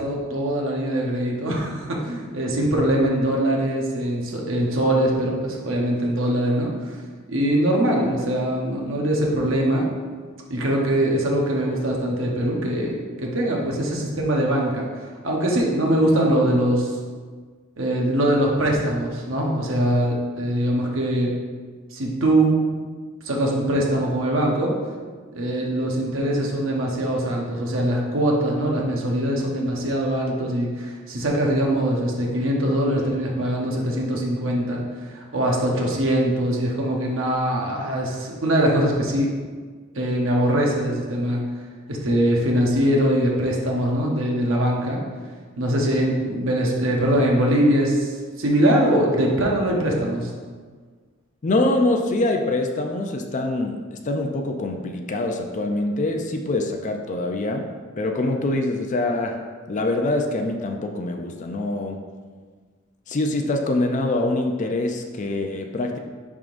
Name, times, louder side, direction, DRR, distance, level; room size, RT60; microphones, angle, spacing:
voice 1, 0.0-7.0 7.3-9.9 10.5-14.9 15.2-17.0 17.8-21.3 21.9-22.6 23.2-24.7 25.3-39.3 39.9-41.4 41.9-45.0 45.6-50.3, right 1 dB, 65° right, -1 dB, 1.0 m, -22 dB
voice 2, 51.4-57.7 58.0-59.4 59.7-62.0 63.1-66.0, left 2 dB, 35° left, 4 dB, 0.4 m, -24 dB
10.5 x 3.7 x 2.5 m, 1.5 s
head